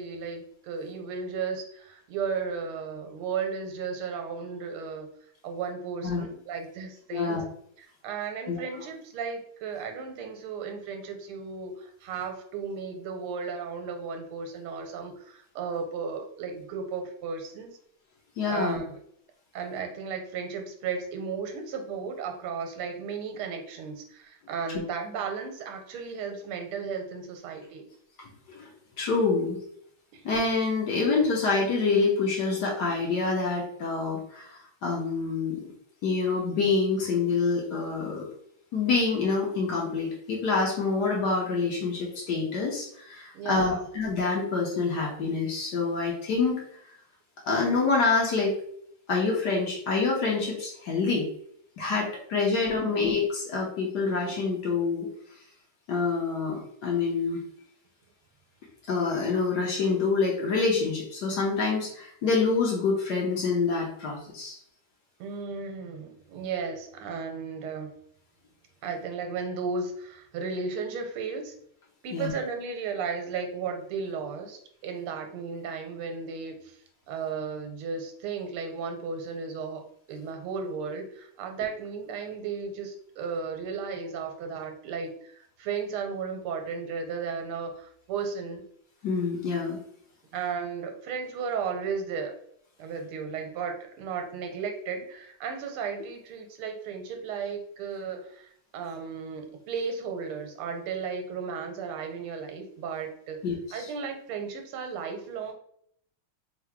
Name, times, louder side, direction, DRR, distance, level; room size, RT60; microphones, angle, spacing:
voice 1, 0.0-5.1 5.4-7.4 7.8-17.7 18.5-19.0 19.5-27.9 30.1-30.3 43.3-43.8 52.8-53.1 65.2-67.9 68.8-71.5 72.0-76.8 77.1-79.8 80.1-88.6 90.3-92.4 92.8-103.4 103.7-105.5, right 5 dB, 90° right, 5 dB, 1.6 m, -35 dB
voice 2, 7.1-7.4 8.5-8.6 18.4-18.8 28.2-28.7 29.0-29.6 30.2-35.6 36.0-38.3 38.7-46.6 47.5-48.5 49.1-51.3 51.8-55.1 55.9-57.4 58.9-64.6 72.1-72.3 89.0-89.8 103.4-103.8, left 4 dB, 60° left, -2 dB, 1.3 m, -26 dB
3.8 x 2.2 x 4.4 m, 0.66 s
omnidirectional pair, 2.3 m